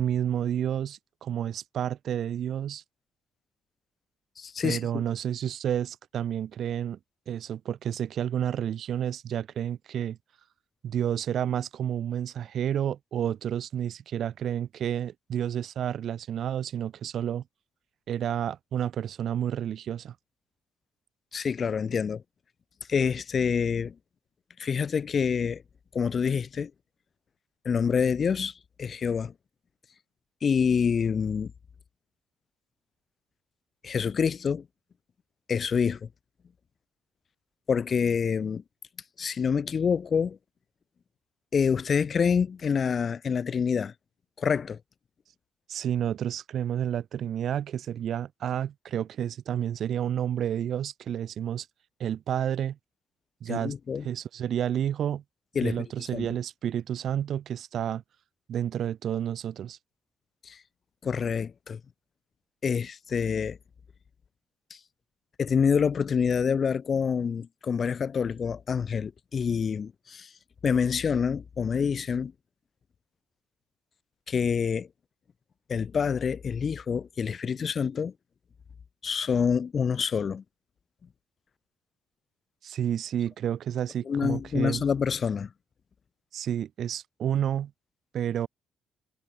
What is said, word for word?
mismo Dios, como es parte de Dios, Sí, sí, pero sí. no sé si ustedes también creen eso, porque sé que algunas religiones ya creen que Dios era más como un mensajero, otros ni siquiera creen que Dios estaba relacionado, sino que solo era una persona muy religiosa. Sí, claro, entiendo. Este, fíjate que, como tú dijiste, el nombre de Dios es Jehová. Y mm, Jesucristo es su hijo. Porque, mm, si no me equivoco, eh, ustedes creen en la, en la Trinidad, ¿correcto? Si nosotros creemos en la Trinidad, que sería, ah, creo que ese también sería un nombre de Dios, que le decimos el Padre, El ya Hijo Jesús sería el Hijo y el y el otro Espíritu sería Santo. el Espíritu Santo que está dentro de todos nosotros. Correcto. Este, he tenido la oportunidad de hablar con, con varios católicos, Ángel, y me mencionan o me dicen que el Padre, el Hijo y el Espíritu Santo son uno solo, Sí, sí, creo que es así una, como una que sola persona. sí, es uno, pero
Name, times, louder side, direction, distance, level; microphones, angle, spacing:
voice 1, 0.0-2.8 4.6-7.0 7.3-10.2 10.8-17.4 18.1-20.1 45.7-51.7 52.0-52.8 53.4-53.7 54.0-55.2 55.6-58.0 58.5-59.8 82.6-84.8 86.3-87.7 88.1-88.5, right 10 dB, 65° right, 1.5 m, -30 dB
voice 2, 4.4-5.0 21.3-22.2 22.9-23.9 24.6-25.6 25.9-26.7 27.6-28.5 28.8-29.3 30.4-31.5 33.8-34.6 35.5-36.1 37.7-38.6 39.2-40.4 41.5-43.9 44.4-44.8 53.5-54.1 55.5-56.3 60.5-60.6 61.0-61.8 62.6-63.6 64.7-64.8 65.4-70.3 70.6-72.3 74.3-74.9 75.7-78.1 79.0-80.4 84.1-85.5, left 6 dB, 45° left, 2.6 m, -27 dB
cardioid pair, 90°, 0 cm